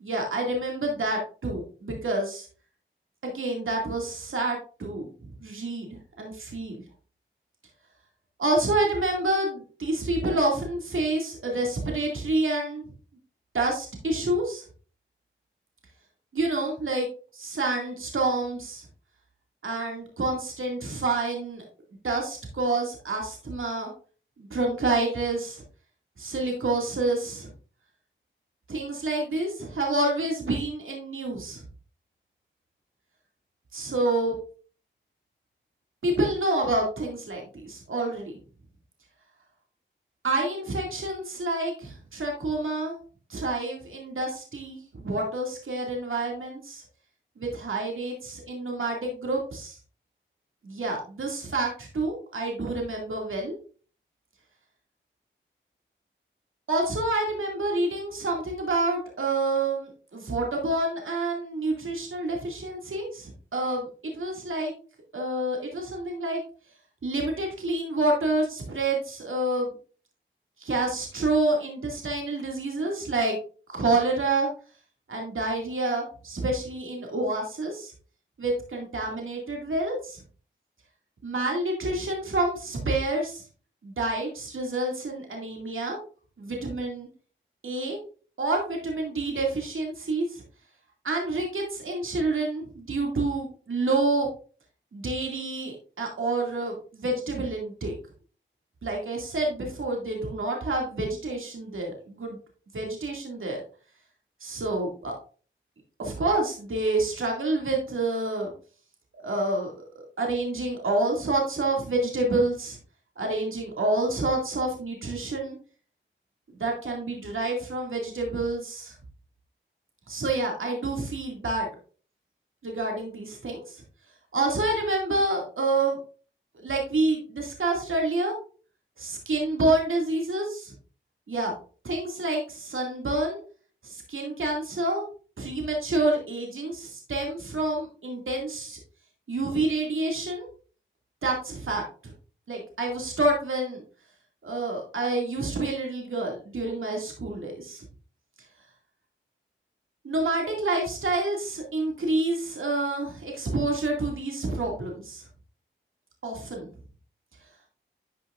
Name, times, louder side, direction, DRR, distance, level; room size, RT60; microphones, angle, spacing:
voice 1, 0.0-2.5 3.2-5.9 6.2-6.8 8.4-12.8 13.5-14.6 16.3-17.1 17.3-18.9 19.6-21.6 22.0-23.9 24.4-25.6 26.2-27.5 28.7-31.6 33.7-34.4 36.0-38.4 40.2-43.0 43.3-46.8 47.4-49.8 50.6-53.5 56.7-64.7 65.1-66.4 67.0-69.7 70.6-73.4 73.7-74.5 75.1-77.9 78.4-80.2 81.2-83.4 83.8-86.0 86.4-87.1 87.6-88.0 88.4-90.4 91.0-94.3 94.9-98.0 98.8-102.4 102.7-103.6 104.4-105.1 106.0-108.5 109.2-109.7 110.2-112.8 113.2-115.6 116.6-119.0 120.1-121.7 122.6-123.8 124.3-126.0 126.5-128.4 129.0-130.7 131.3-131.5 131.8-133.4 133.8-135.1 135.4-138.8 139.3-140.5 141.2-142.1 142.5-143.8 144.4-147.8 150.0-155.2 156.2-156.7, right 2 dB, 80° right, 0 dB, 2.3 m, -28 dB
11.5 x 6.1 x 2.5 m, 0.38 s
cardioid pair, 55°, 20 cm